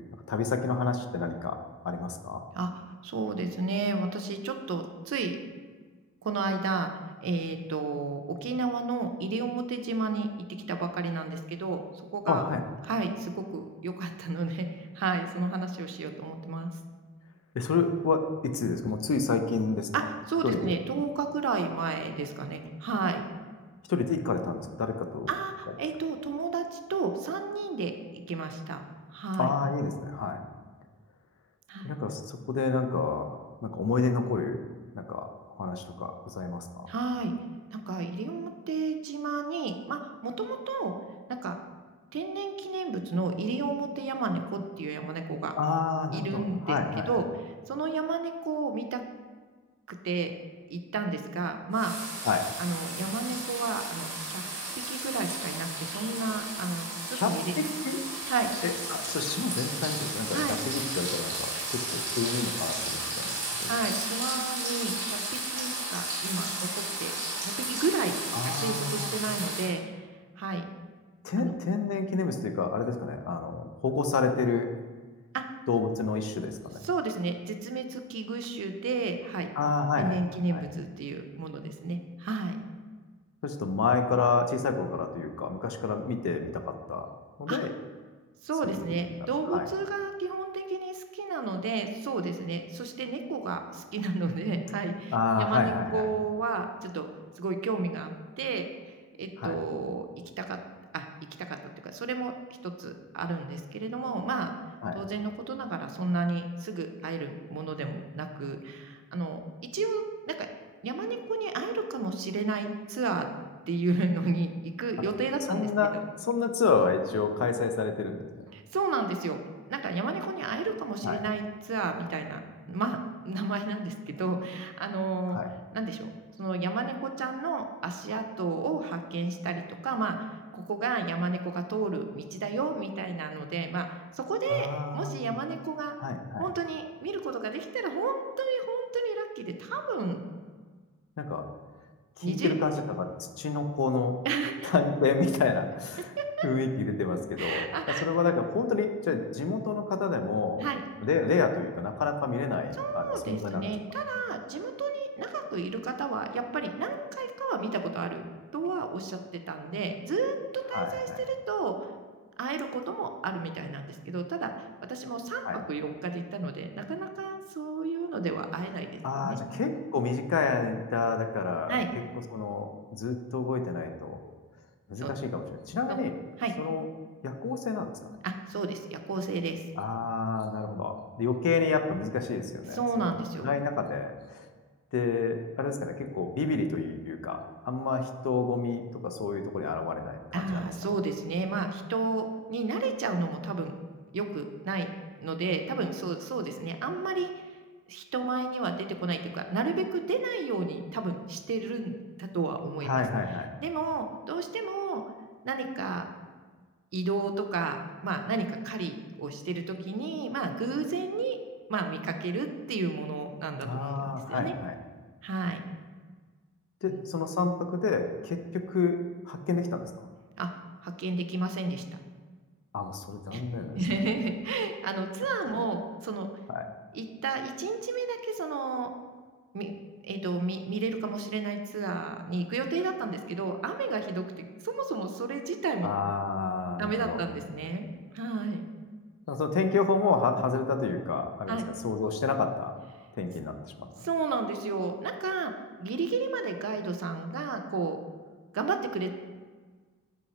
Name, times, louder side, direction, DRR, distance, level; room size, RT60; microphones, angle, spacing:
voice 1, 0.3-1.6 1.8-2.4 12.3-12.6 17.5-19.9 20.4-20.7 23.9-25.3 29.4-30.4 31.8-34.6 34.9-35.3 35.6-36.6 45.6-47.2 52.3-52.4 57.1-58.0 58.6-63.7 68.3-69.1 71.2-74.7 75.7-76.8 79.6-80.2 80.5-80.6 83.4-86.5 86.9-87.1 87.4-87.7 88.6-88.8 89.5-89.7 95.1-96.1 99.4-99.6 104.8-105.0 115.5-116.0 116.3-118.3 121.0-121.2 125.3-125.5 134.5-135.3 136.0-136.5 141.2-141.4 142.2-143.1 143.4-144.2 144.6-146.1 146.4-147.7 148.0-150.7 151.0-153.7 160.7-161.2 165.4-165.6 169.0-171.8 172.3-174.3 174.9-176.1 176.6-176.9 177.2-177.9 179.8-182.8 183.4-184.5 184.9-187.4 187.6-190.6 202.8-203.5 213.6-214.7 216.8-217.5 217.8-219.0 219.3-220.1 222.7-223.8 226.5-226.7 235.8-237.2 239.3-241.6 241.8-242.7 243.2-243.9, left 5 dB, 70° left, 8 dB, 0.4 m, -29 dB
voice 2, 2.5-5.4 6.2-6.9 7.2-10.3 10.7-11.8 12.1-12.4 12.8-16.7 19.9-23.2 25.3-27.9 28.3-28.8 29.1-29.6 31.7-31.9 36.9-37.3 37.7-40.9 41.3-41.6 42.1-45.6 46.1-47.3 47.7-49.0 49.9-50.3 50.7-52.0 52.6-54.4 54.9-57.5 58.3-58.5 60.3-60.6 63.6-67.1 67.4-69.8 70.4-70.7 71.4-71.5 75.3-75.4 76.8-79.5 80.0-82.6 87.5-87.6 88.4-97.1 97.4-98.1 98.4-98.7 99.2-100.1 100.4-100.6 100.9-101.0 101.5-101.6 101.8-102.3 102.6-104.5 104.9-109.4 109.7-110.5 110.8-113.3 113.7-115.7 118.5-119.4 119.7-122.4 122.7-123.0 123.2-125.4 125.7-126.1 126.4-130.3 130.5-133.9 134.2-134.7 134.9-136.0 136.4-140.2 142.2-142.5 144.2-144.7 146.2-146.5 147.4-148.1 150.6-150.8 152.8-158.2 158.5-161.9 162.4-164.5 164.9-169.4 171.7-171.9 175.0-175.1 175.9-176.0 176.4-176.5 178.2-179.6 182.7-183.5 190.3-193.7 194.1-194.9 195.2-197.3 197.9-203.0 203.6-205.0 205.4-206.0 206.9-211.4 211.7-214.5 215.2-215.6 216.9-217.0 220.4-220.5 220.8-221.8 223.3-223.4 223.8-226.3 226.9-228.9 229.5-229.7 230.0-235.9 236.8-237.9 238.1-238.7 241.5-241.7 244.0-245.5 245.8-248.0 248.5-249.1, right 4 dB, 65° right, 8 dB, 0.4 m, -32 dB
sound 1, 51.7-69.7, right 2 dB, 15° right, 0.9 m, -34 dB
4.6 x 3.9 x 2.9 m, 1.4 s
head